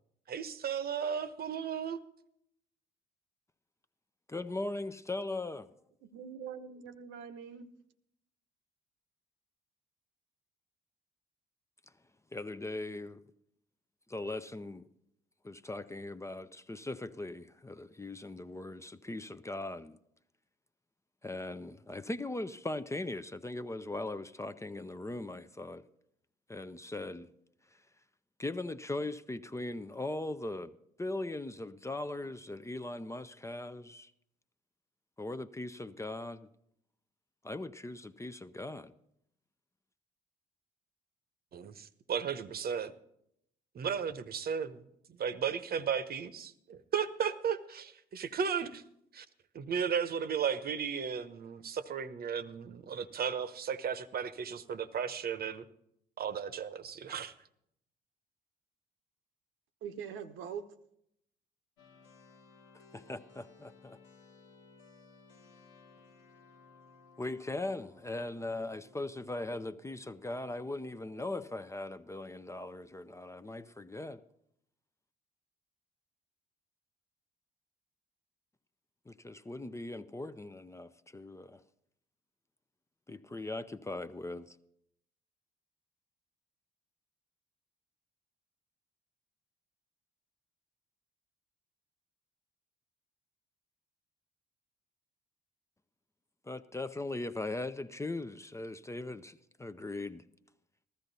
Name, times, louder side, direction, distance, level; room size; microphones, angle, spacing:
voice 1, 0.3-2.0 41.5-42.9 43.7-44.8 45.1-48.8 49.1-49.3 49.5-55.6 56.2-57.3, right 7 dB, 50° right, 0.9 m, -35 dB
voice 2, 4.3-5.7 12.3-13.2 14.1-14.8 15.4-20.0 21.2-25.8 26.5-27.3 28.4-30.7 31.0-34.1 35.2-36.5 37.4-38.9 62.9-64.0 67.2-74.2 79.1-81.6 83.1-84.6 96.5-100.2, left 2 dB, 15° left, 0.5 m, -39 dB
voice 3, 6.0-7.7 59.8-60.6, right 7 dB, 75° right, 0.9 m, -43 dB
sound 1, 61.8-71.1, left 4 dB, 90° left, 1.7 m, -60 dB
14.5 x 13.0 x 4.1 m
supercardioid pair, 60°, 20 cm